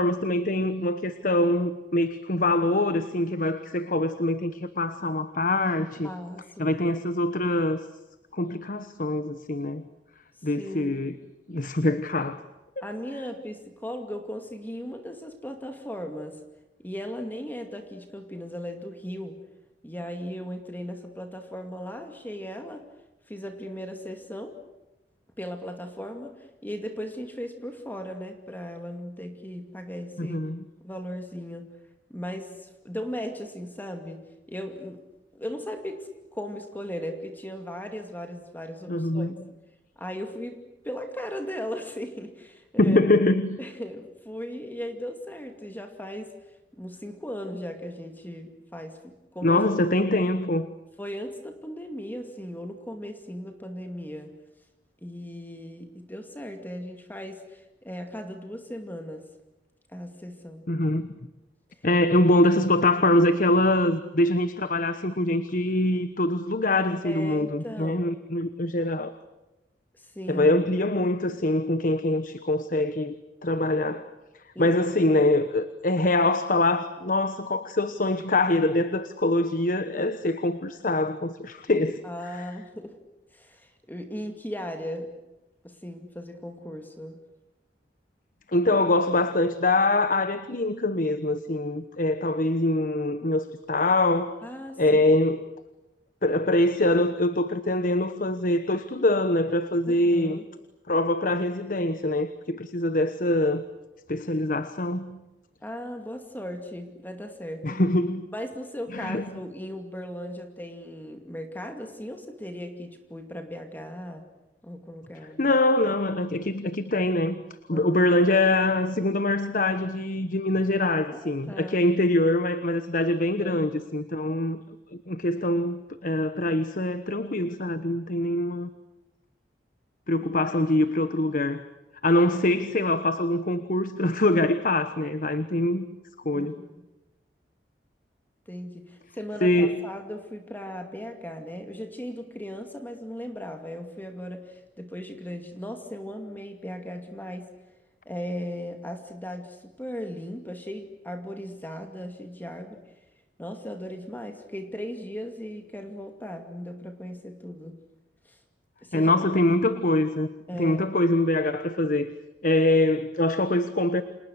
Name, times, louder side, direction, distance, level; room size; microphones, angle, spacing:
voice 1, 0.0-6.1 6.6-7.9 8.3-9.9 10.4-11.1 11.5-12.4 30.2-30.6 38.9-39.3 42.8-43.6 49.4-50.7 60.7-61.2 61.8-69.1 70.3-73.1 73.4-74.1 74.6-82.0 82.3-82.4 88.5-94.4 94.8-95.4 96.2-100.4 100.9-103.7 104.1-105.2 107.6-108.3 108.9-109.2 115.4-117.4 117.7-124.6 124.9-128.7 130.1-131.6 132.0-135.9 136.2-136.6 139.4-139.8 158.9-160.3 160.6-162.1 162.4-164.0, left 1 dB, 50° left, 1.2 m, -24 dB
voice 2, 6.0-6.8 10.6-11.0 12.8-16.4 16.8-19.4 19.8-22.9 23.3-24.6 25.4-30.4 30.8-31.7 32.1-35.0 35.3-39.4 40.0-40.6 40.8-43.0 43.6-49.6 51.0-54.3 55.0-59.2 59.9-60.6 67.0-68.0 69.9-70.5 74.5-74.7 82.0-83.0 83.3-85.1 85.6-87.2 94.4-95.0 99.9-100.4 105.6-107.8 108.3-114.3 114.6-115.5 117.7-118.1 121.1-121.8 123.4-123.7 136.3-136.8 138.5-147.5 148.1-152.8 153.4-157.8 158.2-158.4 158.8-159.1 160.5-160.8, equal, 10° left, 2.5 m, -37 dB
30.0 x 27.0 x 6.6 m
head